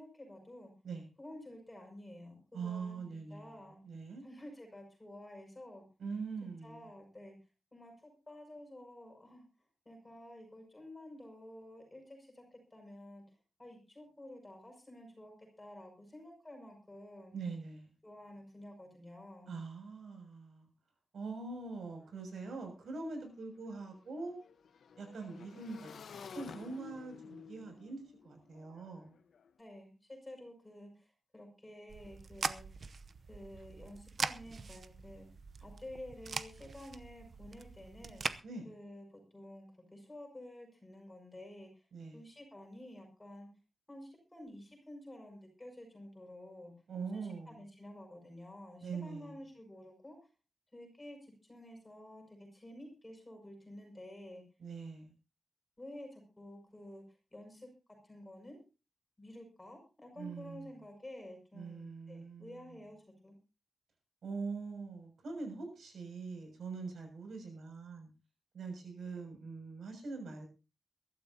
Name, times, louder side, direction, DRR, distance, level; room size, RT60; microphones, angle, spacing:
voice 1, 0.0-0.7 1.2-3.0 3.3-3.8 4.2-5.8 6.4-7.4 7.7-9.4 9.9-13.2 13.6-17.4 18.0-19.5 29.6-32.6 33.3-35.3 35.6-38.2 38.6-39.0 39.3-41.8 42.1-43.5 43.9-46.7 47.1-50.2 50.7-54.4 55.8-57.0 57.3-57.7 58.0-58.6 59.2-63.0 63.2-63.3, left 1 dB, 15° left, 2 dB, 5.9 m, -51 dB
voice 2, 2.5-4.2 6.0-6.9 17.3-17.9 19.5-20.7 21.1-24.4 25.0-26.1 26.3-29.1 38.4-38.7 41.9-42.2 46.9-47.6 48.8-49.4 54.6-55.1 60.2-60.7 61.5-62.7 64.2-68.1 68.5-70.5, right 4 dB, 85° right, 4 dB, 6.7 m, -43 dB
Motorcycle / Engine, 22.0-22.1 22.4-29.5, left 6 dB, 90° left, 1.0 m, -53 dB
sound 1, 31.9-38.4, right 5 dB, 45° right, 0.7 m, -42 dB
23.0 x 13.0 x 2.8 m, 0.31 s
wide cardioid pair, 170°, 0 cm